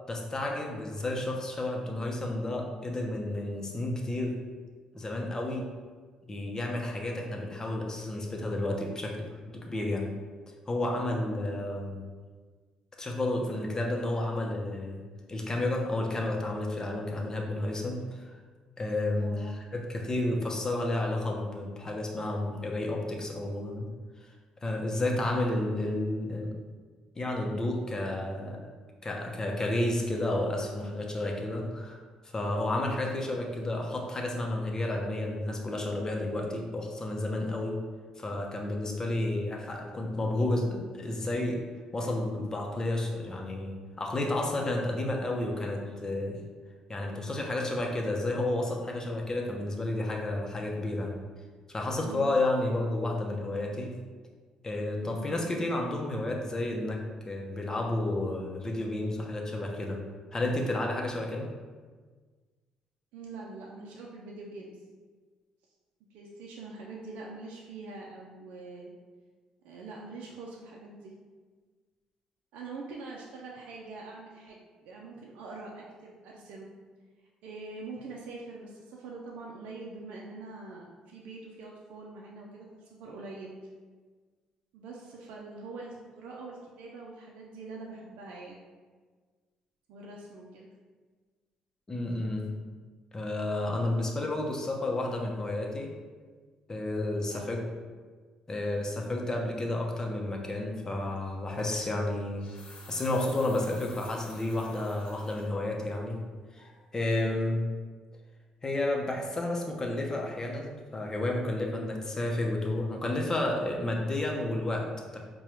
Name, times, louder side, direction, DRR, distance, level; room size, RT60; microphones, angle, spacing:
voice 1, 0.1-4.4 4.9-5.7 6.3-9.2 9.5-10.1 10.7-12.1 13.0-15.0 15.3-18.3 18.8-23.9 24.2-24.3 24.6-26.5 27.2-28.8 29.0-37.8 38.2-41.6 41.9-46.4 46.9-51.2 51.7-53.9 54.6-60.0 60.3-61.5 91.9-92.6 93.1-95.9 96.7-97.7 98.5-102.5 102.9-106.2 106.5-106.7 106.9-107.6 108.6-115.2, left 1 dB, 25° left, 1 dB, 0.7 m, -31 dB
voice 2, 19.1-19.6 38.8-39.2 52.0-52.3 55.0-55.8 63.1-64.8 66.1-68.9 69.6-71.1 72.5-76.7 77.2-83.5 84.7-88.6 89.9-90.7 97.3-97.6 107.1-107.5, right 3 dB, 80° right, -2 dB, 0.4 m, -44 dB
sound 1, 101.0-101.2 102.2-105.5 106.0-106.1 106.6-106.9 107.1-107.3, left 3 dB, 65° left, 0.9 m, -52 dB
4.7 x 2.2 x 3.0 m, 1.5 s
supercardioid pair, 70°, 2 cm